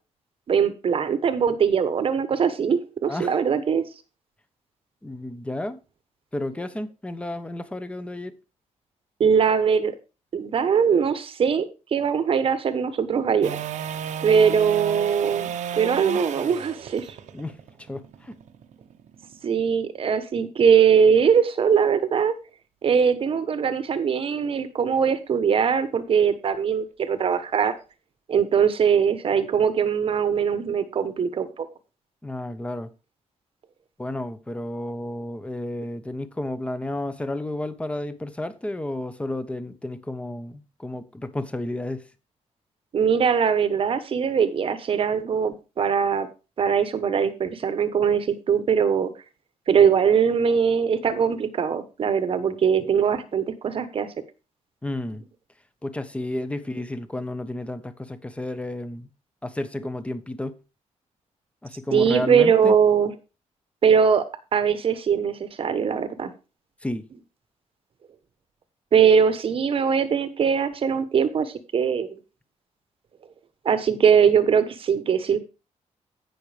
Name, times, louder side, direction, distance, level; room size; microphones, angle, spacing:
voice 1, 0.5-3.8 9.2-10.0 10.3-13.6 14.2-17.1 19.4-22.3 22.8-27.7 28.3-31.7 42.9-46.3 46.6-49.1 49.7-54.1 61.9-63.1 63.8-64.3 64.5-66.3 68.9-72.2 73.6-75.4, right 7 dB, 50° right, 1.1 m, -21 dB
voice 2, 5.0-5.8 6.3-8.3 17.3-17.6 17.9-18.3 32.2-32.9 34.0-42.1 54.8-55.2 55.8-59.1 59.4-60.6 61.6-62.7 66.8-67.1, left 1 dB, 10° left, 1.0 m, -32 dB
sound 1, 13.4-19.5 26.1-26.2, right 8 dB, 80° right, 1.1 m, -33 dB
16.0 x 6.0 x 3.4 m
cardioid pair, 135°, 12 cm